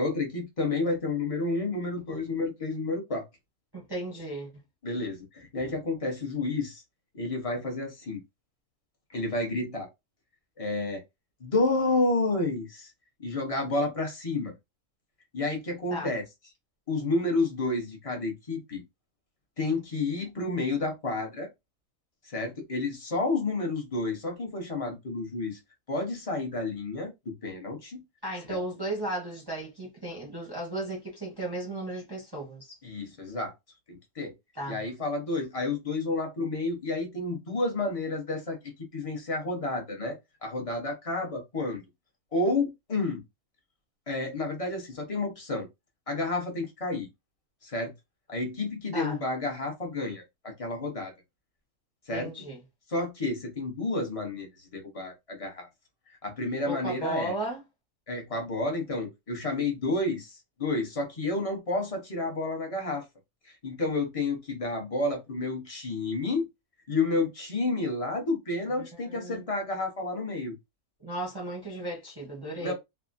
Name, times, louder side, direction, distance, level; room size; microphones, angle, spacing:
voice 1, 0.0-3.3 4.8-6.8 7.1-8.2 9.1-9.9 10.6-11.0 11.4-12.9 13.2-14.5 15.3-16.2 16.9-18.8 19.6-21.5 22.2-25.6 25.9-28.0 28.5-28.6 32.8-33.5 33.9-34.3 34.7-41.8 42.3-43.2 44.1-45.7 46.1-47.1 47.6-47.9 48.3-51.1 52.1-52.3 52.9-55.7 56.1-57.3 58.1-63.1 63.4-66.5 66.9-70.6 72.6-72.7, left 2 dB, 30° left, 0.7 m, -30 dB
voice 2, 3.7-4.5 15.9-16.1 28.2-32.8 34.5-34.8 48.9-49.2 52.1-52.6 56.7-57.6 68.7-69.5 71.0-72.7, right 1 dB, 25° right, 0.6 m, -35 dB
3.3 x 2.1 x 2.5 m
omnidirectional pair, 1.6 m